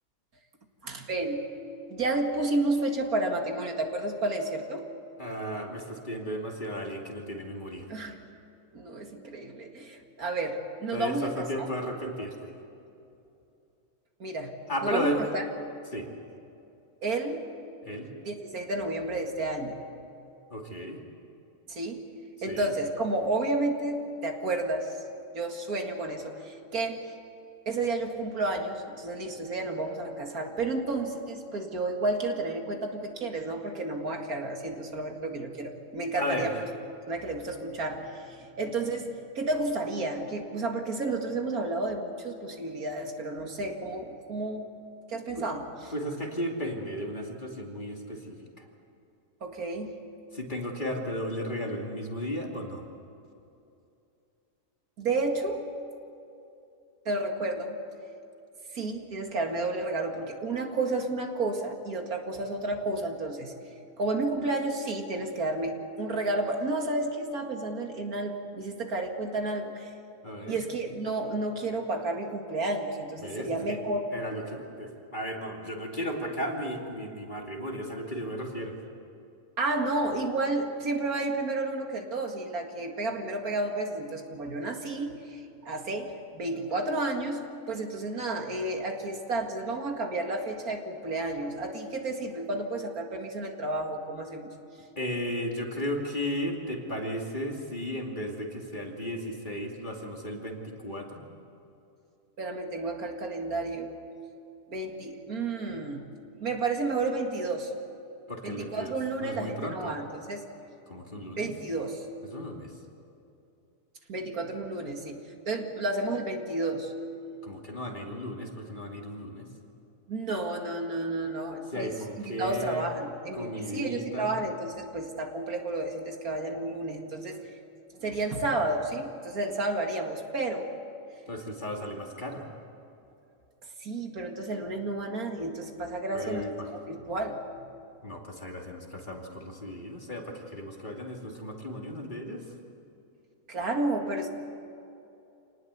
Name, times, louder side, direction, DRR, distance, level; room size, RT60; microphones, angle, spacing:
voice 1, 0.8-1.5 1.9-4.9 7.9-8.2 8.7-11.7 14.2-14.5 14.8-15.4 17.0-17.5 18.2-19.8 21.7-22.0 22.4-24.9 25.3-27.1 27.7-36.7 37.1-39.1 39.4-44.7 45.1-45.9 49.4-49.9 55.0-55.6 57.1-57.8 58.7-63.5 64.0-69.9 70.5-74.0 79.6-94.5 102.4-103.9 104.7-106.1 106.4-107.7 108.4-110.4 111.4-112.1 114.1-116.9 120.1-122.0 122.3-127.4 128.0-130.7 133.8-137.6 143.5-144.3, right 2 dB, 85° right, 3 dB, 2.6 m, -31 dB
voice 2, 5.2-7.9 10.9-12.5 14.7-15.2 15.9-16.1 17.8-18.1 20.5-21.0 22.5-22.7 36.2-36.5 45.4-45.5 45.9-48.7 50.3-52.8 70.2-70.6 73.2-73.8 74.1-78.8 95.0-101.2 108.3-108.9 109.2-109.9 110.9-111.5 112.2-112.7 117.4-119.5 121.7-122.8 123.4-124.3 131.3-132.5 136.1-136.7 138.0-142.4, equal, 35° left, 0 dB, 2.8 m, -35 dB
27.0 x 19.0 x 8.3 m, 2.7 s
omnidirectional pair, 1.5 m